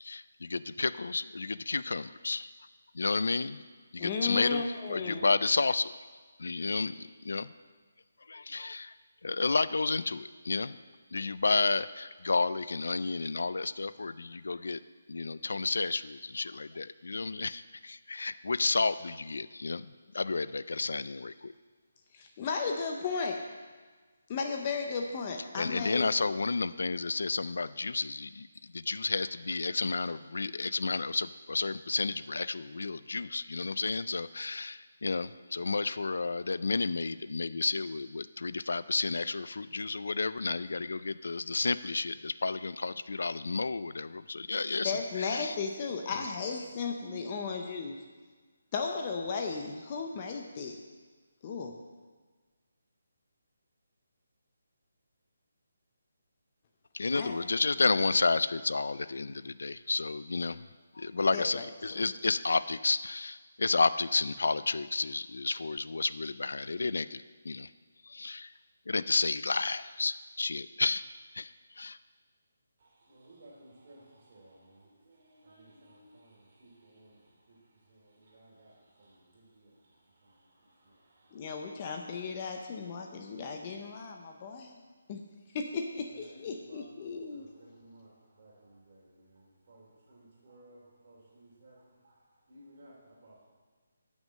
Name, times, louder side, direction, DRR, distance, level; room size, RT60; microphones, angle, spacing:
voice 1, 0.0-2.5 2.9-3.6 3.9-5.9 6.4-7.5 8.3-8.9 9.2-10.8 11.1-14.8 15.1-21.5 25.5-45.6 56.9-60.6 60.9-67.7 68.0-68.5 68.9-71.0 71.4-71.5 71.8-72.0, left 3 dB, 75° left, 15 dB, 0.3 m, -31 dB
voice 2, 4.0-5.2 22.1-23.4 24.3-26.3 44.8-48.0 48.7-50.7 51.4-51.7 57.1-57.3 61.3-61.6 61.9-62.1 81.3-84.8 85.1-85.2 85.5-87.5, left 5 dB, 25° left, 3 dB, 0.6 m, -35 dB
voice 3, 72.8-77.6 77.9-81.5 86.2-92.2 92.5-93.5, right 1 dB, 40° right, -3 dB, 2.8 m, -58 dB
7.3 x 6.2 x 7.5 m, 1.4 s
hypercardioid pair, 170°, 0 cm